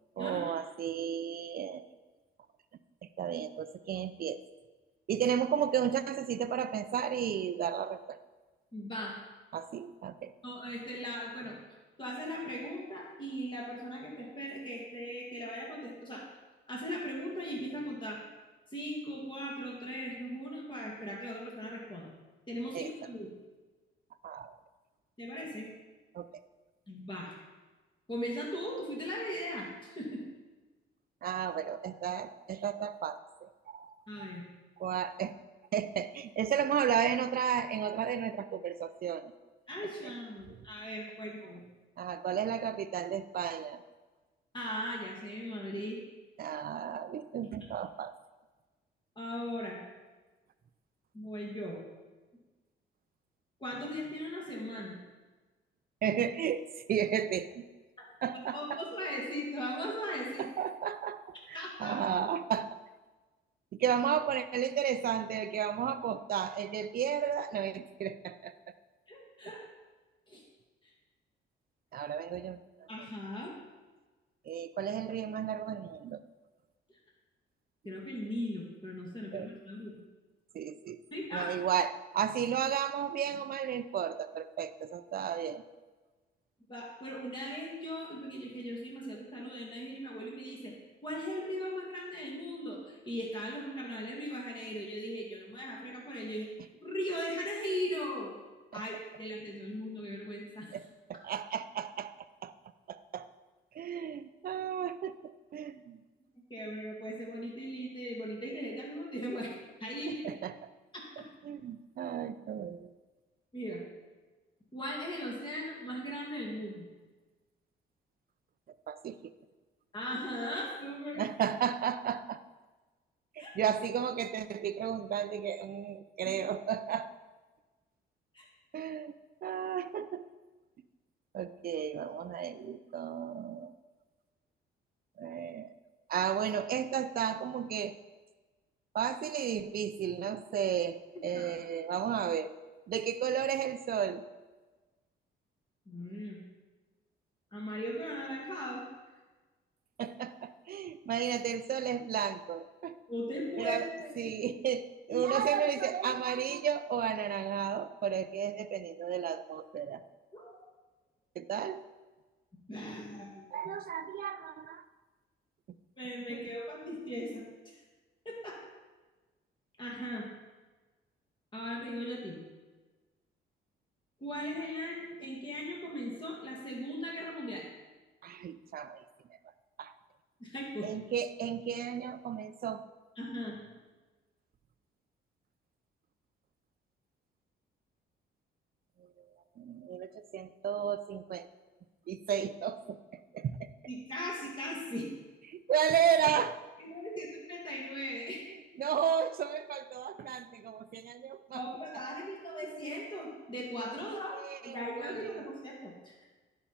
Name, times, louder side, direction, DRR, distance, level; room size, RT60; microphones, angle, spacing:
voice 1, 0.2-1.9 3.2-4.4 5.1-8.2 9.5-10.3 22.7-22.9 24.2-24.6 26.1-26.3 31.2-34.4 34.8-35.3 35.7-39.3 40.4-40.6 42.0-43.8 46.4-48.1 56.0-56.6 56.9-57.6 58.2-58.8 60.4-62.8 63.7-68.5 71.9-72.9 74.5-76.2 79.3-79.5 80.5-81.0 81.3-85.6 98.7-98.8 100.7-100.8 101.1-102.5 102.9-103.3 103.7-106.0 110.1-110.5 111.4-112.9 118.9-119.2 121.2-122.4 123.4-127.1 128.7-129.1 129.4-130.3 131.3-133.7 135.2-135.7 136.1-137.9 138.9-142.5 142.9-144.2 150.0-153.0 153.6-153.9 154.2-160.0 161.4-161.8 163.5-164.9 166.3-166.5 178.2-179.0 179.8-179.9 180.8-182.8 189.6-191.5 192.1-193.7 195.5-196.6 198.8-201.6 204.4-205.3, right 9 dB, 50° right, 13 dB, 0.5 m, -33 dB
voice 2, 8.7-9.2 10.4-11.6 12.0-16.3 16.7-18.2 18.7-22.1 22.5-23.3 25.2-25.7 26.9-27.3 28.1-30.2 34.1-34.4 39.7-41.6 44.5-46.0 49.2-49.8 51.1-51.8 53.6-55.0 58.0-58.1 58.5-60.5 61.5-62.0 69.1-69.6 70.3-70.4 70.8-70.9 72.9-73.5 77.8-79.9 81.1-81.6 86.7-90.7 91.0-96.5 96.8-98.3 98.7-100.8 106.5-109.5 109.8-110.2 113.5-113.8 114.7-116.9 119.9-121.2 123.4-123.5 126.2-126.3 128.3-128.5 141.3-141.7 145.9-146.4 147.5-148.8 153.1-154.3 160.3-160.6 162.7-163.4 166.0-167.7 168.3-168.6 169.8-170.3 171.5-172.4 174.2-177.7 180.4-180.9 183.2-183.6 193.9-195.1 196.8-198.4 201.5-206.1, equal, 25° left, -3 dB, 2.3 m, -39 dB
11.0 x 5.6 x 4.3 m, 1.2 s
cardioid pair, 90°, 20 cm